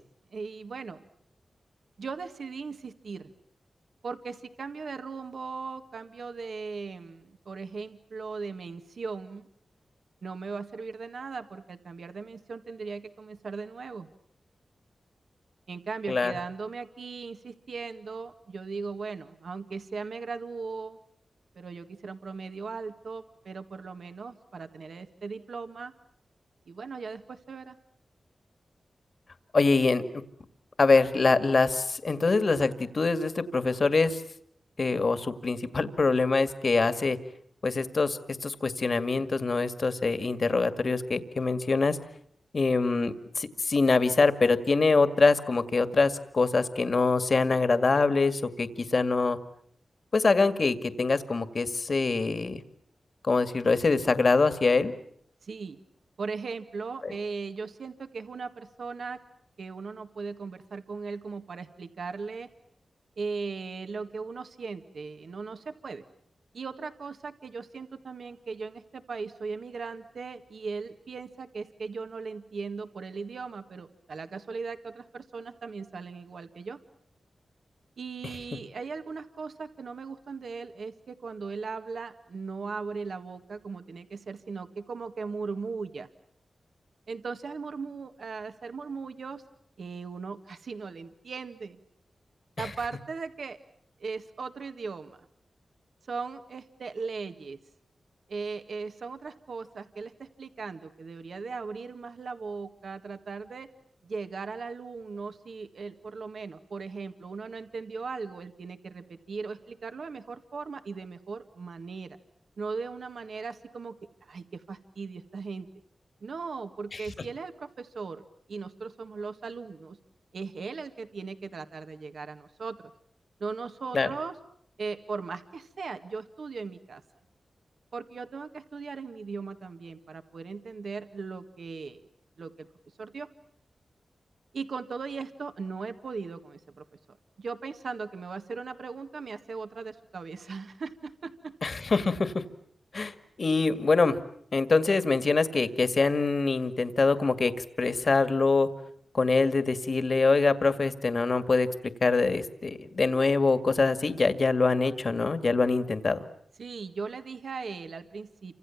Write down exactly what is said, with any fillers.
Y bueno, yo decidí insistir, porque si cambio de rumbo, cambio de, por ejemplo, de mención, no me va a servir de nada, porque al cambiar de mención tendría que comenzar de nuevo. En cambio, Claro. quedándome aquí insistiendo, yo digo, bueno, aunque sea me gradúo, pero yo quisiera un promedio alto, pero por lo menos para tener este diploma, y bueno, ya después se verá. Oye, y en a ver, la las entonces las actitudes de este profesor es, eh, o su principal problema es que hace, pues, estos estos cuestionamientos, ¿no? Estos, eh, interrogatorios que que mencionas, em, si sin avisar, pero tiene otras, como que otras cosas que no sean agradables, o que quizá no, pues, hagan que que tengas como que ese, ¿cómo decirlo? Ese desagrado hacia él. Sí, por ejemplo, eh, yo siento que es una persona que uno no puede conversar con él como para explicarle eh, lo que uno siente, no, no se puede. Y otra cosa que yo siento también que yo en este país soy emigrante y él piensa que es que yo no le entiendo por el idioma, pero da la casualidad que otras personas también salen igual que yo. Y hay algunas cosas que no me gustan de él, es que cuando él habla no abre la boca como tiene que ser, sino que como que murmulla. Entonces al murmu- al hacer murmullos, eh, uno casi no le entiende. Aparte de que es otro idioma, son este, leyes, eh, eh, son otras cosas que él está explicando, que debería de abrir más la boca, tratar de llegar al alumno, si él por lo menos, por ejemplo, uno no entendió algo, él tiene que repetir o explicarlo de mejor forma y de mejor manera, no de una manera así como que, ay, qué fastidio esta gente. No, porque si él es el profesor y nosotros somos los alumnos, es él el que tiene que tratar de llegar a nosotros, no Claro. nosotros, eh, por más que sea, yo estudio en mi casa. Porque yo tengo que estudiar en mi idioma también para poder entender lo que, lo que el profesor dio. Y con todo y esto, no he podido con ese profesor. Yo pensando que me va a hacer una pregunta, me hace otra de su cabeza. Y bueno, entonces mencionas que que se han intentado como que expresarlo con él, de decirle: "Oiga, profe, este, no no puede explicar, de este, de nuevo", o cosas así, ya ya lo han hecho, ¿no? Ya lo han intentado. Sí, yo le dije a él al principio.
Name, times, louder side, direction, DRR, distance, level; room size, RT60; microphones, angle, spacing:
voice 1, 0.3-1.0 2.0-3.3 4.0-9.4 10.2-14.1 15.7-21.0 21.5-25.9 26.7-27.7 55.4-55.8 56.2-59.2 59.6-62.5 63.2-66.0 66.5-76.8 78.0-86.1 87.1-89.4 89.8-91.8 92.6-93.6 94.0-95.2 96.1-97.6 98.3-103.7 104.0-112.2 112.6-114.0 114.2-115.7 116.2-118.2 118.5-120.0 120.3-122.9 123.4-124.3 124.8-127.0 127.9-132.0 132.4-132.7 133.0-133.3 134.5-141.5 156.6-158.6, right 4 dB, 75° right, 8 dB, 1.8 m, -38 dB
voice 2, 29.5-30.0 30.8-34.2 34.8-37.2 37.6-42.0 42.5-49.4 50.1-52.6 53.2-54.9 57.0-57.1 116.9-117.0 123.9-124.1 141.6-142.4 142.9-144.2 144.5-147.5 147.8-148.7 149.1-151.7 152.0-156.3, left 3 dB, 50° left, 11 dB, 2.1 m, -24 dB
29.5 x 26.0 x 7.3 m, 0.66 s
wide cardioid pair, 110°, 0 cm